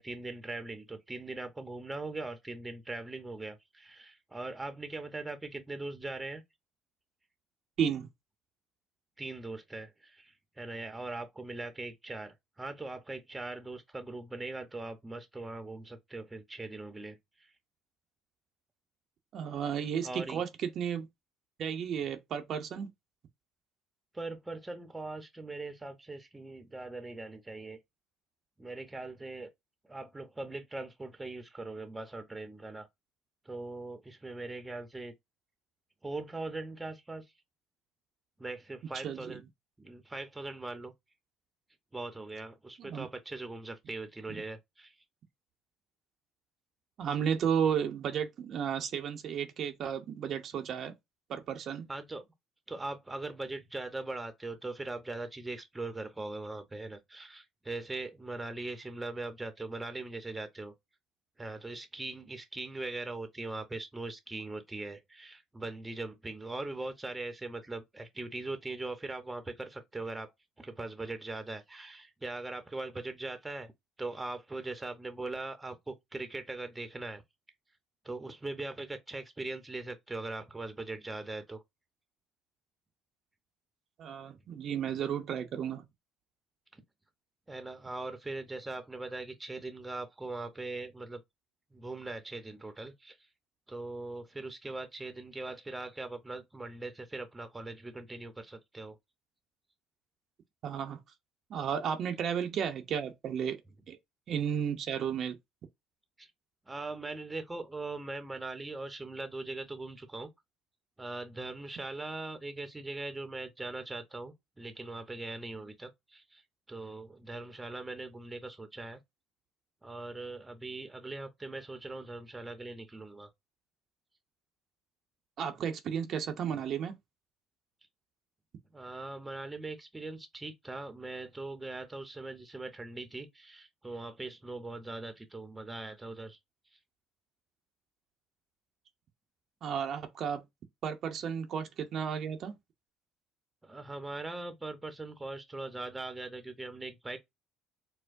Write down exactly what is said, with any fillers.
तीन दिन ट्रैवलिंग, तो तीन दिन आपका घूमना हो गया और तीन दिन ट्रैवलिंग हो गया। और आपने क्या बताया था, आपके कितने दोस्त जा रहे हैं? तीन तीन दोस्त है है ना यार, और आपको मिला के एक चार। हाँ, तो आपका एक चार दोस्त का ग्रुप बनेगा, तो आप मस्त वहाँ घूम सकते हो फिर छह दिनों के लिए। आ, ये इसकी और कॉस्ट कितनी जाएगी ये पर पर्सन? पर पर्सन कॉस्ट मेरे हिसाब से इसकी ज़्यादा नहीं जानी चाहिए। मेरे ख्याल से आप लोग पब्लिक ट्रांसपोर्ट का यूज़ करोगे, बस और ट्रेन का ना, तो इसमें मेरे ख्याल से फोर थाउजेंड के आसपास, मैक्सिमम फाइव अच्छा जी। थाउजेंड फाइव थाउजेंड मान लो, बहुत हो गया। उसमें तो आ, आप अच्छे से घूम सकते हो तीनों जगह। हमने तो बजट सेवन से एट के का बजट सोचा है पर पर्सन। हाँ, तो तो आप अगर बजट ज़्यादा बढ़ाते हो तो फिर आप ज़्यादा चीज़ें एक्सप्लोर कर पाओगे वहाँ पे, है ना। जैसे मनाली या शिमला में आप जाते हो, मनाली में जैसे जाते हो, हाँ, तो स्कीइंग स्कीइंग वगैरह होती है वहाँ पे, स्नो स्कीइंग होती है, बंजी जंपिंग, और भी बहुत सारे ऐसे मतलब एक्टिविटीज होती हैं जो फिर आप वहाँ पे कर सकते हो अगर आपके पास बजट ज़्यादा है। या अगर आपके पास बजट ज़्यादा है तो आप, जैसा आपने बोला, आपको क्रिकेट अगर देखना है तो उसमें भी आप एक अच्छा एक्सपीरियंस ले सकते हो अगर आपके पास बजट ज़्यादा है तो। आ, जी मैं ज़रूर ट्राई करूँगा। है ना। और फिर जैसा आपने बताया कि छः दिन का आपको वहाँ पे मतलब घूमना है, छः दिन टोटल, तो फिर उसके बाद छः दिन के बाद फिर आके आप अपना मंडे से फिर अपना कॉलेज भी कंटिन्यू कर सकते हो। हाँ, और आपने ट्रैवल किया है क्या पहले इन शहरों में? आ, मैंने देखो, आ, मैं मनाली और शिमला दो जगह तो घूम चुका हूँ। आ, धर्मशाला एक ऐसी जगह है जो मैं जाना चाहता हूँ, लेकिन वहाँ पे गया नहीं हूँ अभी तक। तो धर्मशाला मैंने घूमने का सोचा है, और अभी अगले हफ्ते मैं सोच रहा हूँ धर्मशाला के लिए निकलूंगा। आपका एक्सपीरियंस कैसा था मनाली में? आ, मनाली में एक्सपीरियंस ठीक था। मैं तो गया था उस समय जिस समय ठंडी थी, तो वहाँ पे स्नो बहुत ज़्यादा थी, तो मज़ा आया था उधर। और आपका पर पर्सन कॉस्ट कितना आ गया था? हमारा पर पर्सन कॉस्ट थोड़ा ज़्यादा आ गया था क्योंकि हमने एक बाइक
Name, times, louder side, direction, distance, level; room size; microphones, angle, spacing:
voice 1, 0.0-6.4 9.2-17.5 20.0-20.4 24.1-27.8 28.6-29.5 29.8-32.9 33.4-35.1 36.0-37.3 38.4-39.5 39.8-40.9 41.9-45.0 51.9-52.3 52.7-60.7 61.4-70.3 70.6-73.7 74.0-77.2 78.0-81.6 86.7-86.8 87.5-91.2 91.7-93.2 93.7-99.0 106.2-106.3 106.7-110.3 111.0-116.4 116.7-119.0 119.8-123.3 128.7-136.4 143.6-147.2, right 2 dB, 15° right, 0.8 m, -41 dB
voice 2, 7.8-8.1 19.3-21.1 21.6-22.9 39.0-39.4 42.8-43.1 47.0-50.9 51.3-51.9 84.0-85.8 100.6-101.0 101.5-103.6 103.9-104.0 104.3-105.4 125.4-126.9 139.6-140.4 140.8-142.5, right 8 dB, 55° right, 0.7 m, -33 dB
4.4 x 2.1 x 2.6 m
supercardioid pair, 70°, 0 cm